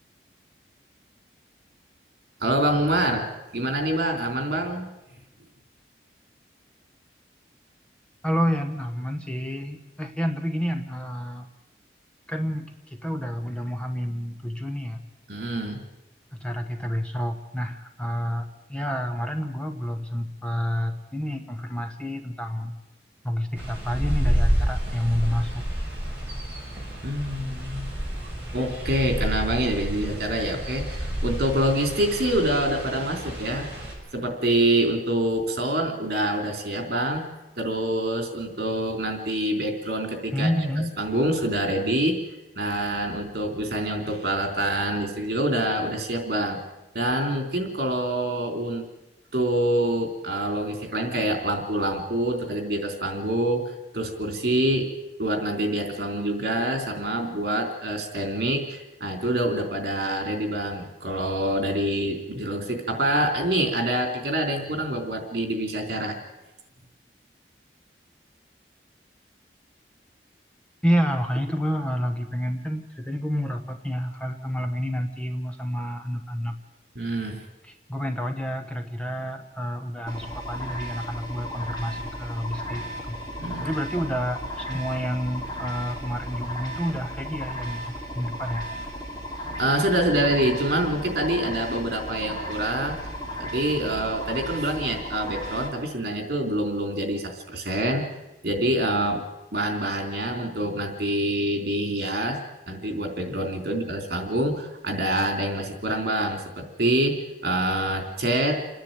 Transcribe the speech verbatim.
Halo Bang Umar, gimana nih Bang? Aman Bang? Halo Yan, aman sih. Eh Yan, tapi gini Yan, eh, kan kita udah udah mau hamin tujuh nih ya, Hmm. acara kita besok. Nah, eh, ya kemarin gue belum sempet ini konfirmasi tentang logistik apa aja nih dari acara yang mau masuk. Oke, karena Bang ya di acara ya. Oke, untuk logistik sih udah udah pada masuk ya. Seperti untuk sound udah udah siap Bang. Terus untuk nanti background ketika di Hmm, atas hmm. panggung sudah ready. Dan untuk misalnya untuk peralatan listrik juga udah udah siap Bang. Dan mungkin kalau untuk uh, logistik lain kayak lampu-lampu terkait di atas panggung, terus kursi buat nanti di atas panggung juga sama buat uh, stand mic. Nah, itu udah udah pada ready Bang. Kalau dari di logistik apa ini ada kira-kira ada yang kurang Bang buat di divisi acara? Iya, makanya itu gue lagi pengen kan ceritanya gue mau rapatnya malam ini nanti gua sama anak-anak. Hmm. Gue pengen tahu aja kira-kira eh, udah masuk apa aja dari anak-anak gue konfirmasi ke logistik gitu. Tapi berarti udah semua yang eh, kemarin diumumin itu udah ready ya yang minggu depan ya. Eh, sudah sudah ready, cuman mungkin tadi ada beberapa yang kurang. Tapi eh, tadi kan bilang ya eh, background, tapi sebenarnya itu belum belum jadi seratus persen. Jadi eh, bahan-bahannya untuk nanti dihias, nanti buat background itu di atas panggung ada ada yang masih kurang Bang, seperti eh, cat,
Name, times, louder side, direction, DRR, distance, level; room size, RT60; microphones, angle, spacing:
voice 1, 2.4-3.3 3.5-4.9 15.3-15.8 27.0-27.9 28.5-33.7 34.1-37.2 37.6-40.5 41.0-42.2 42.6-46.6 46.9-48.8 49.3-54.9 55.2-66.2 77.0-77.4 83.4-83.7 89.6-93.0 93.4-98.0 98.4-99.2 99.5-102.4 102.7-108.6, right 1 dB, 60° right, 5 dB, 3.7 m, -26 dB
voice 2, 8.2-11.5 12.3-15.0 16.3-22.7 23.2-25.7 40.3-41.0 70.8-76.6 77.6-83.2 83.6-88.7 91.4-91.5, equal, 5° left, 5 dB, 1.0 m, -29 dB
sound 1, 23.5-33.9, equal, 10° right, 6.0 m, -29 dB
sound 2, 80.1-95.7, equal, 25° left, 2.9 m, -35 dB
28.5 x 10.5 x 9.0 m, 0.99 s
head